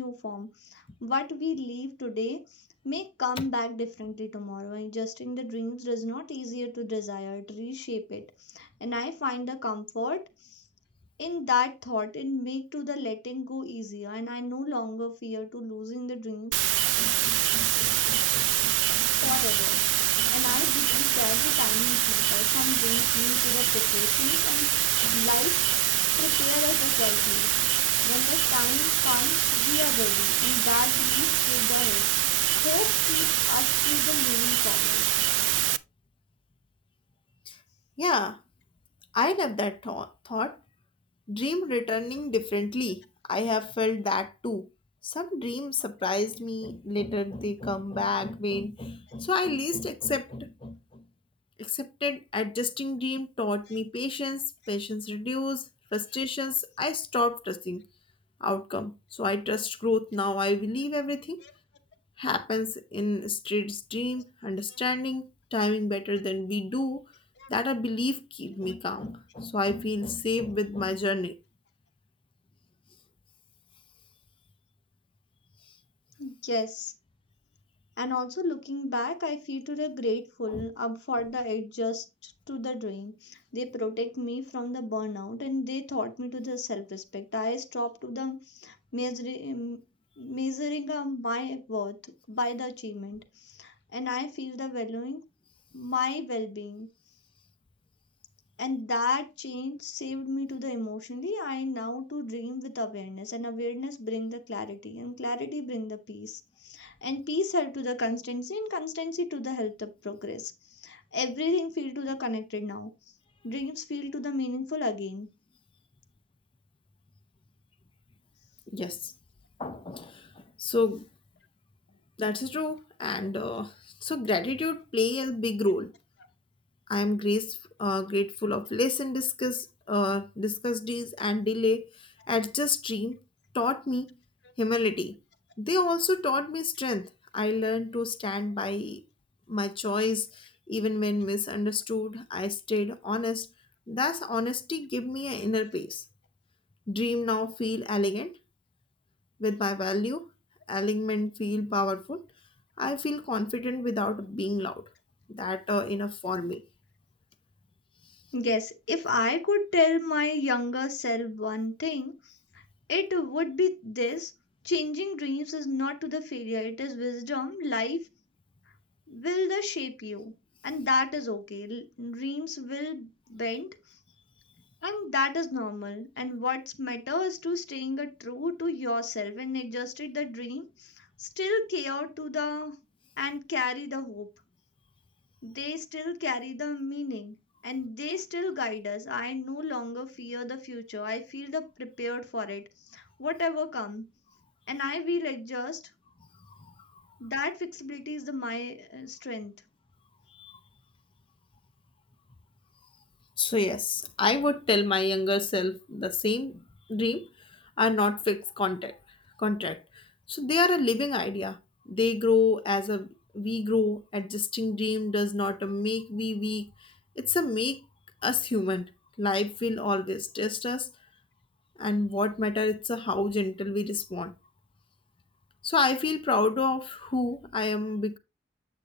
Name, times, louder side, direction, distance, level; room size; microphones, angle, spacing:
voice 1, 0.0-2.4 2.8-10.2 10.5-10.6 11.2-16.8 19.2-19.8 20.3-24.7 25.1-25.9 26.2-27.5 28.0-32.1 32.6-35.1 61.4-61.5 64.7-64.8 67.4-67.5 68.6-68.7 76.2-76.9 78.0-89.8 90.2-95.2 95.7-96.9 98.6-112.9 113.4-115.3 158.3-162.1 162.5-162.6 162.9-164.3 164.6-168.0 169.1-170.3 170.6-173.7 174.8-182.7 183.2-184.3 185.4-187.3 187.6-192.6 192.9-194.1 194.7-195.8 197.2-199.5, left 3 dB, 65° left, 0.8 m, -32 dB
sound 1, 16.5-35.8, right 15 dB, 80° right, 0.4 m, -24 dB
voice 2, 17.0-19.4 20.2-20.6 25.0-25.2 37.5-37.6 38.0-38.4 39.1-40.6 41.3-43.0 43.3-44.7 45.0-51.0 51.6-55.6 55.9-57.8 58.4-61.4 62.2-67.0 67.5-71.3 80.5-80.6 118.7-119.1 119.6-120.3 120.6-121.0 122.2-123.7 124.0-125.9 126.9-131.9 132.3-133.2 133.5-134.1 134.6-135.2 135.6-137.1 137.3-139.0 139.5-143.5 143.9-146.0 146.9-148.3 149.4-150.2 150.7-152.2 152.8-154.8 155.3-156.6 200.4-200.6 203.4-206.6 206.9-207.3 207.8-209.0 209.4-211.6 211.9-213.1 213.3-217.8 218.2-218.8 219.2-220.9 221.8-224.3 225.6-228.2, left 3 dB, 30° left, 0.5 m, -29 dB
7.6 x 6.7 x 2.8 m
head